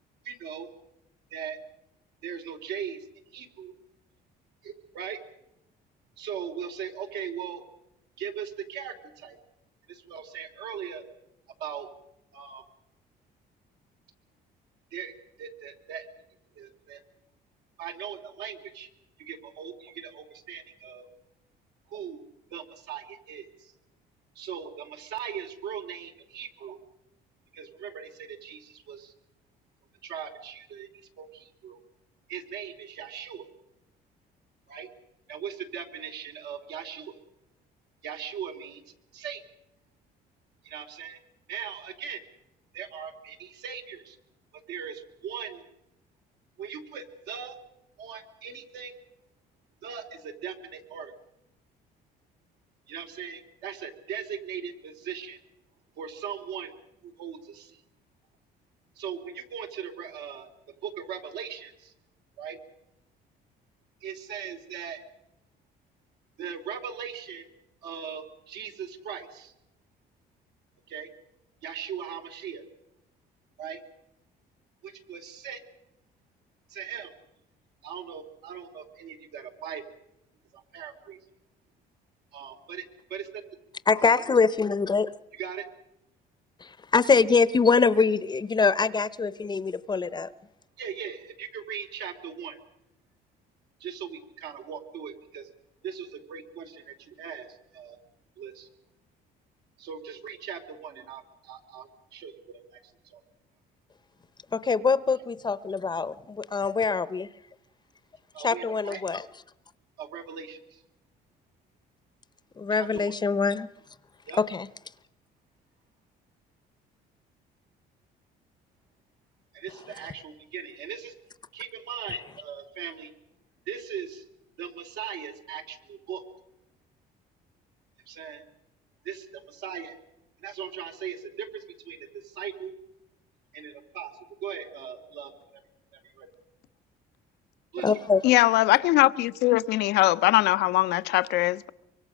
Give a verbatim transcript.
we know that there's no J's in Hebrew, right? So we'll say, okay, well, give us the character type. This is what I was saying earlier about um, there, that, that, that, that, that by knowing the language, you get, a, you get an understanding of who the Messiah is. So the Messiah's real name in Hebrew, because remember they say that Jesus was from the tribe of Judah and he spoke Hebrew. His name is Yeshua, right? Now what's the definition of Yeshua? Yeshua means Savior. You know what I'm saying? Now again, there are many saviors, but there is one. When you put the on anything, the is a definite article. You know what I'm saying? That's a designated position for someone who holds a seat. So when you go into the uh, the book of Revelations, right? It says that the revelation of Jesus Christ, okay, Yeshua HaMashiach, right, which was sent to him. I don't know. I don't know if any of you got a Bible, because I'm paraphrasing. Um, but it, but it's not the, I got you if you need it. You got it? I said, yeah, if you want to read, you know, I got you if you need me to pull it up. Yeah, yeah. If you could read chapter one, just so we can kind of walk through it, because this was a great question that you asked, uh, Bliss. So just read chapter one, and I'll, I'll, I'll show you what I'm actually talking about. Okay, what book we talking about? Uh, where are we? Uh, chapter we one of what? Of uh, Revelations. Revelation one. Yep. Okay. And this is the actual beginning. And this is, keep in mind, uh, family, this is the Messiah's actual book. You know what I'm saying? This is the Messiah. And that's what I'm trying to say. It's the difference between a disciple and an apostle. But go ahead, uh, Love. Okay. Yeah, Love, I can help you too if you need help. I don't know how long that chapter is.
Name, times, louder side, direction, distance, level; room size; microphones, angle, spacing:
voice 1, 0.2-0.7 1.3-1.6 2.2-3.1 3.3-3.7 4.6-5.2 6.2-7.7 8.2-9.4 9.9-11.0 11.6-11.9 12.3-12.6 14.9-16.1 16.6-17.0 17.8-18.9 19.2-21.1 21.9-22.2 22.5-23.7 24.3-26.8 27.5-29.1 30.0-30.9 31.2-31.8 32.3-33.5 34.7-34.9 35.3-37.2 38.0-38.8 39.1-39.4 40.6-41.2 41.5-42.2 42.7-44.2 44.5-45.6 46.6-47.6 48.0-48.9 49.8-51.1 52.9-55.4 56.0-56.7 57.0-57.8 58.9-60.5 60.8-61.9 62.4-62.6 64.0-65.0 66.4-67.5 67.8-69.5 70.9-71.1 71.6-72.6 73.6-73.8 74.8-75.6 76.7-77.1 77.8-79.8 80.5-81.2 82.3-83.4 85.3-85.7 90.8-92.6 93.8-95.5 95.8-98.0 98.4-98.7 99.8-103.2 108.3-109.0 110.0-110.8 112.7-113.1 114.3-114.4 119.5-121.1 121.5-123.1 123.7-124.3 124.6-126.2 128.1-128.4 129.0-130.0 130.4-132.7 133.5-134.1 134.4-135.6 135.9-136.3 137.7-138.0, right 8 dB, 80° right, 3.1 m, -39 dB
voice 2, 83.9-85.1 86.6-90.3 104.5-107.3 108.4-109.2 112.6-113.7 114.4-114.7 137.8-138.2, left 4 dB, 25° left, 0.8 m, -24 dB
voice 3, 138.2-141.7, left 17 dB, 80° left, 0.8 m, -21 dB
24.5 x 23.5 x 6.3 m
cardioid pair, 110°, 17 cm